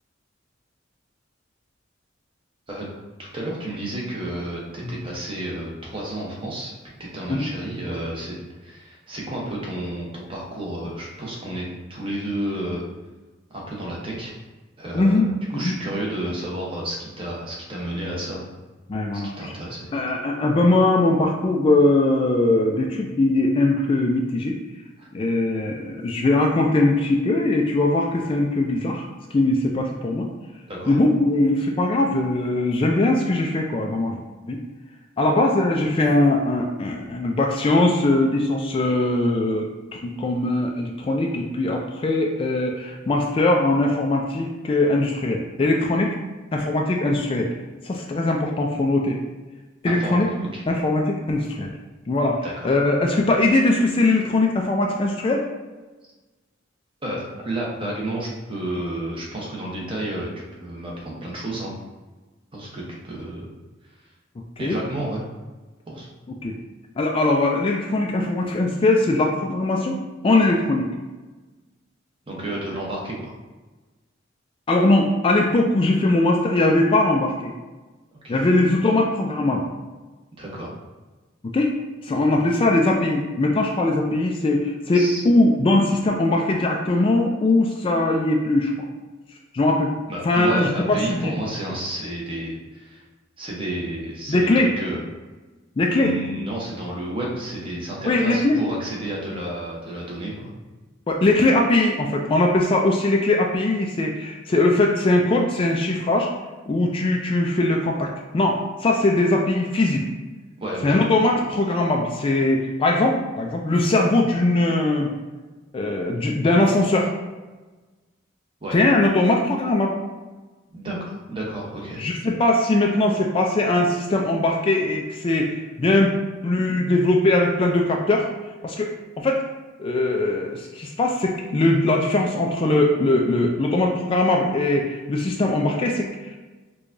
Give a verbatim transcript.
Heu, tout à l'heure, tu me disais que tu étais passé, heu, trois ans en France, puis que tu étais en Mhm. Algérie. Heu, c'est c'est quoi un peu ton ton parcours? Heu, je pense qu'on est tous les deux heu, un peu dans la tech. Heu, Mhm. du coup, je suis Mhm. curieux de savoir, heu, ce qui t'a ce qui t'a mené à ça, Ouais, ce qui voilà. t'a intéressé. Euh, euh, ben moi, mon parcours euh, d'études, il est un peu mitigé. Euh, je vais raconter un petit peu et tu vas voir que c'est un peu bizarre ce qui s'est passé pour moi. Mais D'accord. bon, euh, c'est pas grave. Euh, j'aime bien ce que j'ai fait quoi, dans ma vie. À la base, euh, j'ai fait un, un- un- un bac sciences, euh, licence euh, truc comme euh, électronique, et puis après, euh, master en informatique euh, industrielle. Électronique, informatique industrielle. Ça, c'est très important, faut noter. Électronique, Informatique, OK. informatique industrielle. Voilà. D'accord. Euh, est-ce que tu as idée de ce que c'est l'électronique informatique industrielle? Heu, là, vaguement, je peux je pense que dans le détail, heu, tu peux m'apprendre plein de choses, hein. Je pense que tu peux Ok. mais vaguement, ouais, pense. Ok. Alors, alors, euh, l'électronique informatique industrielle, c'est de la programmation en électronique. Donc heu, de l'embarquer, quoi. Alors non, à l'époque où j'ai fait mon master, il n'y avait pas l'embarqué. Il y OK. avait les automates programmables. D'accord. OK? Ça, on appelait ça les A P I. Maintenant, je parle des A P I, c'est, c'est C ou dans le système embarqué directement, ou ça y est plus, je crois. Je me rappelle plus. Bah, Enfin, je moi, ne sais pas A P I, pour si... moi, c'est un, c'est des, c'est des, c'est Les des clés. trucs. euh, Les clés. non, c'est dans le web, c'est des Oui, les interfaces clés. pour accéder à de la, de la donnée, quoi. Ouais, les clés A P I, en fait. On appelle ça aussi les clés A P I. C'est, c'est, le fait, c'est un code, c'est un chiffrage où tu, tu fais le contact. Non, ça, c'est des A P I physiques. Ouais, C'est un ok. automate programmable. C'est, par exemple, par exemple, le cerveau d'une, euh, du- d'un ascenseur. Ouais, C'est un automate programmable. d'accord, d'accord, ok. Je ne sais pas si maintenant c'est passé à un système embarqué et que c'est bien plus développé avec plein de capteurs. Parce que, en fait, euh, ce qui se passe, c'est que le- la différence entre le, le- le- l'automate programmable et le système embarqué, c'est que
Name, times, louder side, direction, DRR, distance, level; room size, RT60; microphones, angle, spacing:
voice 1, 3.2-6.7 7.1-8.4 8.6-11.6 11.9-12.8 13.5-14.3 14.8-15.2 15.5-18.4 19.4-19.9 25.0-25.1 30.7-31.0 50.0-50.2 50.5-50.6 52.4-52.8 57.0-60.3 60.6-61.7 62.5-63.5 64.6-65.2 65.9-66.1 72.3-73.3 78.2-78.4 80.4-80.7 84.9-85.2 90.1-93.0 93.4-95.0 95.9-100.5 110.6-111.0 118.6-118.7 120.7-121.0 121.3-122.0, right 1 dB, 30° right, -4 dB, 0.8 m, -31 dB
voice 2, 14.9-15.7 18.9-19.5 19.9-24.6 25.1-29.0 29.3-30.3 30.9-34.2 34.5-34.6 35.2-46.1 46.5-47.6 47.8-49.2 49.8-50.3 50.7-51.7 52.1-52.4 52.6-55.4 64.6-64.8 66.4-66.6 67.0-70.0 70.2-70.9 74.7-77.5 78.3-79.7 81.4-81.7 82.0-88.7 89.5-89.9 90.2-91.3 94.3-94.7 95.8-96.1 98.0-98.6 101.1-106.3 106.7-110.1 110.8-115.1 115.7-117.1 118.7-120.0 122.0-126.1 126.4-128.3 128.6-128.9 129.2-129.4 129.8-136.4, left 2 dB, 30° left, 1 dB, 0.3 m, -20 dB
4.6 x 2.3 x 2.6 m, 1.2 s
head